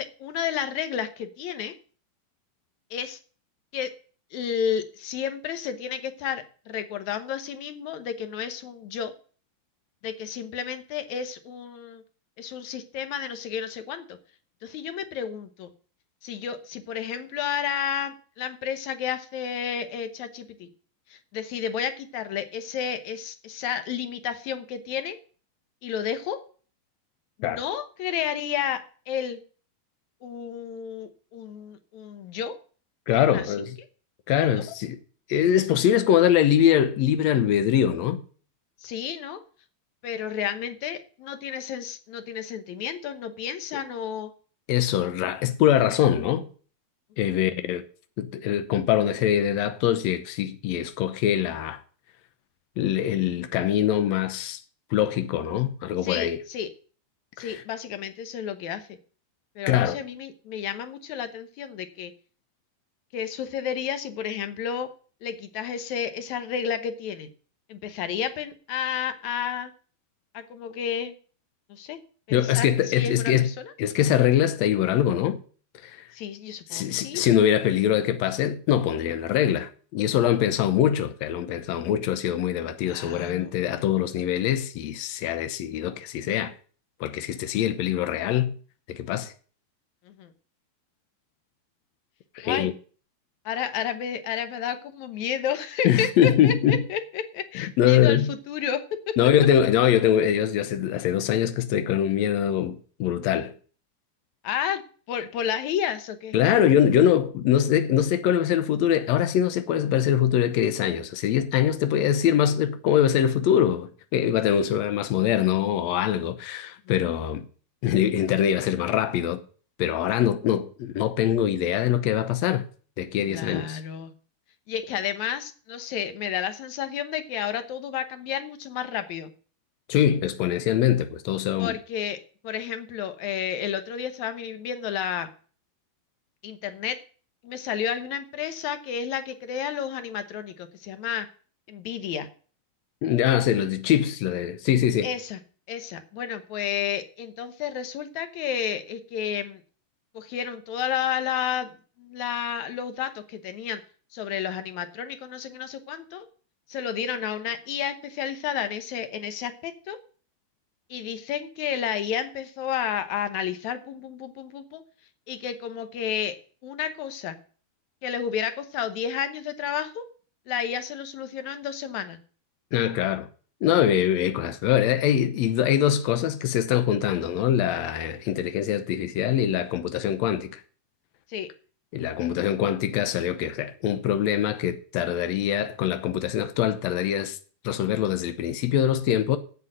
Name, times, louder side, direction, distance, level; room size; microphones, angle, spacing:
voice 1, 0.0-1.8 2.9-3.2 3.7-3.9 4.3-9.1 10.0-12.0 12.4-14.2 14.6-15.7 16.2-20.7 21.1-25.2 25.8-26.4 27.4-29.4 30.2-32.6 33.3-33.4 38.8-39.4 40.0-44.3 47.3-47.4 56.0-56.7 57.4-59.0 59.6-62.1 63.1-64.9 65.2-67.3 67.7-69.7 70.3-71.1 71.7-72.0 72.3-73.7 76.1-77.3 81.8-81.9 82.8-83.5 87.3-87.4 90.1-90.3 92.4-92.7 93.5-99.1 104.4-104.8 105.1-106.3 116.9-117.0 123.3-124.1 124.7-129.3 131.6-132.2 132.4-135.3 136.4-137.0 137.4-141.3 141.7-142.3 145.0-145.4 145.7-149.6 150.1-151.7 152.0-153.8 154.1-156.3 156.7-160.0 160.9-164.8 165.3-166.4 166.6-167.4 168.0-170.1 170.5-172.2 181.3-181.5, left 9 dB, 65° left, 2.0 m, -31 dB
voice 2, 33.1-33.7 34.3-35.0 35.3-38.2 44.7-46.5 47.2-47.8 48.2-51.8 52.8-54.6 54.9-56.4 57.4-57.6 59.7-60.0 72.3-73.5 73.8-75.4 75.8-76.1 76.7-86.5 87.0-88.6 88.9-89.3 92.3-92.7 95.8-96.8 97.5-98.3 99.2-103.5 106.3-117.4 117.8-119.4 119.8-122.7 123.0-123.8 129.9-131.7 143.0-145.1 172.7-173.3 173.6-180.6 181.9-187.4 187.6-189.4, left 10 dB, 85° left, 1.5 m, -23 dB
8.4 x 8.1 x 7.7 m
omnidirectional pair, 4.3 m